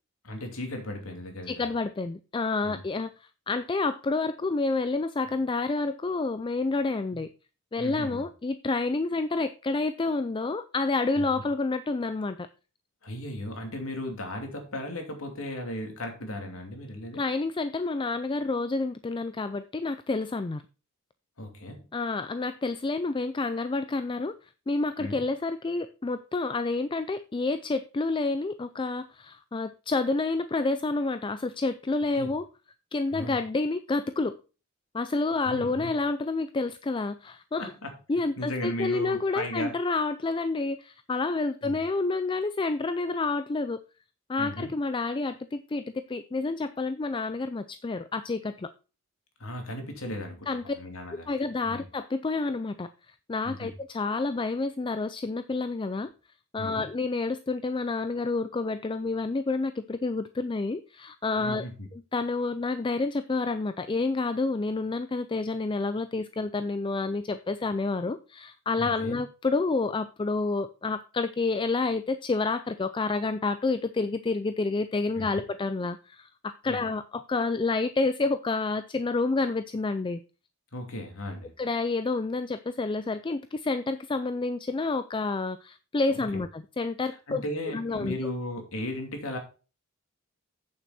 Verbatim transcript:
అంటే చీకటి పడిపోయింది దగ్గర చీకటి దగ్గర. పడిపోయింది. ఆహ్, హ్మ్. యాహ్! అంటే అప్పటి వరకు మేమెళ్ళిన సగం దారి వరకు మెయిన్ రోడే అండి. వెళ్ళాము. హుహుహు. ఈ ట్రైనింగ్ సెంటర్ ఎక్కడైతే ఉందో అది అడవి హుహు. లోపలికున్నట్టు ఉందనమాట. అయ్యయ్యో! అంటే మీరు దారి తప్పారా? లేకపోతే అది కరెక్ట్ దారేనా అండి మీరెళ్ళేది? ట్రైనింగ్ సెంటర్ మా నాన్నగారు రోజు దింపుతున్నాను కాబట్టి నాకు తెలుసన్నారు. ఓకే. ఆ! నాకు తెలుసులే నువ్వేం కంగారు పడకు అన్నారు. హ్మ్. మేమక్కడికెళ్ళేసరికి మొత్తం అదేంటంటే ఏ చెట్లు లేని ఒక ఆహ్, చదునైన ప్రదేశం అన్నమాట. అసలు చెట్లు ఓకే. లేవు. కింద ఆ! గడ్డిని గతుకులు. అసలు ఆ లోన అయ్యయ్యో! ఎలా ఉంటదో మీకు తెలుసు కదా! నిజంగానే మీకు ఎంతసేపెళ్ళినా కూడా పైగా సెంటర్ రావట్లేదండి. అలా హ్మ్. వెళ్తూనే ఉన్నాం గానీ సెంటర్ అనేది రావట్లేదు. హుహు. ఆఖరికి మా డ్యాడీ అటు తిప్పి, ఇటు తిప్పి నిజం చెప్పాలంటే మా నాన్నగారు మర్చిపోయారు ఆ చీకట్లో. ఆ! కనిపించలేదనుకుంటా పాపం మీ కనిపించలేదు. నాన్నగారికి. పైగా దారి హ్మ్. తప్పిపోయామనమాట. హుహు. నాకైతే చాలా భయమేసింది ఆ రోజు చిన్న పిల్లని గదా! ఆహ్, హుహు. నేను ఏడుస్తుంటే మా నాన్నగారు ఊరుకోబెట్టడం ఇవన్నీ కూడా నాకిప్పటికి గుర్తున్నాయి. ఆహ్, హుహుహు. తను నాకు ధైర్యం చెప్పేవారనమాట. "ఏం కాదు నేనున్నాను కదా తేజ నేను ఎలాగోలా తీసుకెళ్తాను నిన్ను" అని చెప్పేసి అనేవారు. అలా ఓకే. అన్నప్పుడు అప్పుడు అక్కడికి ఎలా అయితే చివరాఖరికి ఒక అరగంట అటు ఇటు తిరిగి, తిరిగి, తిరిగి తెగిన హ్మ్. గాలిపటంలా అక్కడ హ్మ్. ఒక లైటేసి ఒక చిన్న రూమ్ కనిపించిందండి. ఓకే. ఆ! అండి. ఇక్కడ ఏదో ఉందని చెప్పేసి ఎళ్ళేసరికి ఇంతకి సెంటర్‌కి సంబంధించిన ఒక ప్లేస్ ఓకే. అనమాట అది. సెంటర్‌కి అంటే కొంచెం దూరంగా ఉంది. మీరు ఏడుకి అలా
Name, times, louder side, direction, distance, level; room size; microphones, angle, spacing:
voice 1, 0.2-1.7 2.6-2.8 7.8-8.2 11.2-11.3 13.0-17.2 21.4-21.8 25.0-25.2 32.2-32.3 33.1-33.4 35.4-35.9 37.6-37.9 38.4-39.7 41.6-41.8 44.4-44.7 49.4-51.3 51.6-51.9 53.4-53.7 56.6-56.8 61.4-61.9 68.8-69.2 75.1-75.3 76.6-76.8 80.7-81.5 86.1-86.2 87.1-89.4, left 1 dB, 80° left, 2.7 m, -36 dB
voice 2, 1.5-7.3 7.7-12.5 17.1-20.6 21.9-24.4 24.7-32.5 32.9-34.4 34.9-37.7 38.1-43.8 44.3-48.7 50.5-50.7 51.1-56.1 56.5-61.6 61.9-80.2 81.6-87.4 87.7-88.2, left 3 dB, 25° left, 0.4 m, -29 dB
8.8 x 7.0 x 4.1 m
head